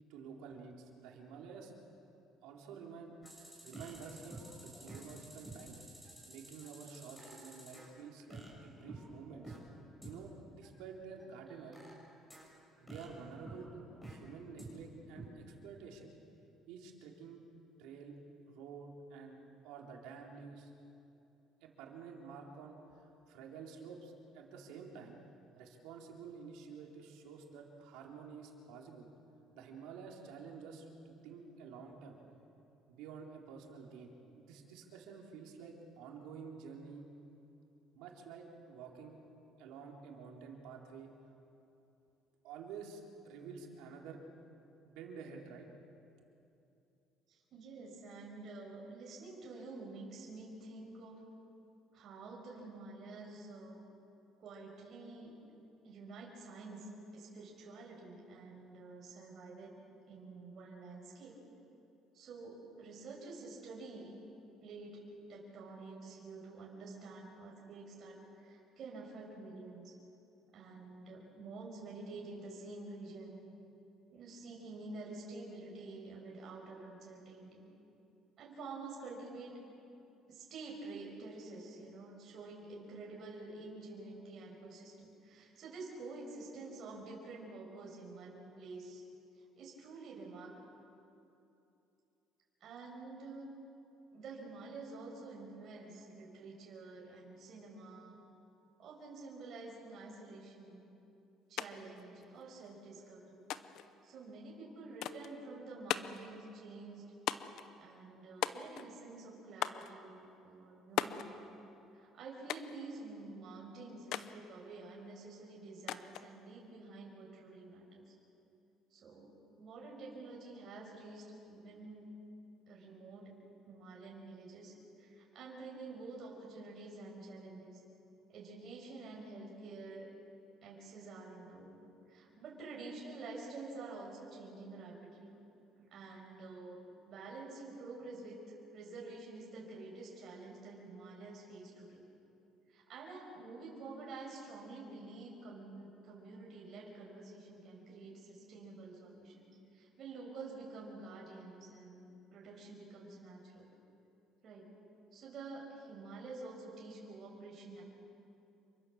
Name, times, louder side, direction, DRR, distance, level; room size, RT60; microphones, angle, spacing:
voice 1, 0.1-1.7 2.4-5.8 6.3-9.6 10.0-11.8 12.8-16.1 16.7-17.4 17.8-18.2 18.5-19.4 19.6-20.7 21.6-25.2 25.6-29.1 29.5-32.2 32.9-37.1 37.9-39.2 39.6-41.1 42.4-44.2 44.8-45.7, right 5 dB, 90° right, 0 dB, 3.9 m, -50 dB
sound 1, 3.2-7.9 8.3-9.6 10.0-10.1 10.6-10.7 11.2-12.4 12.9-14.1 14.6-14.7 15.2-15.3, right 2 dB, 10° left, 7.5 m, -50 dB
voice 2, 47.3-51.2 51.9-53.8 54.4-55.3 55.8-59.8 60.1-61.4 62.1-64.1 64.6-65.0 65.3-69.9 70.5-73.4 74.1-77.7 78.4-79.5 80.3-89.0 89.3-90.5 92.6-93.5 94.1-98.2 98.8-100.9 101.5-103.5 104.0-107.0 107.8-111.5 111.9-118.1 118.9-122.1 122.7-123.3 123.7-127.8 128.3-130.1 130.6-135.3 135.8-136.8 137.1-138.4 138.7-142.0 142.7-153.7 154.4-154.7 155.1-157.8, right 3 dB, 50° right, -2 dB, 5.8 m, -49 dB
sound 2, 101.6-101.7 102.0-102.7 103.5-103.9 105.0-105.3 105.9-106.3 107.3-107.7 108.4-109.0 109.6-109.9 111.0-111.3 112.5-112.8 114.1-114.3 115.9-116.3, left 11 dB, 65° left, 0.9 m, -38 dB
28.0 x 24.0 x 7.4 m, 2.8 s
cardioid pair, 135°, 0 cm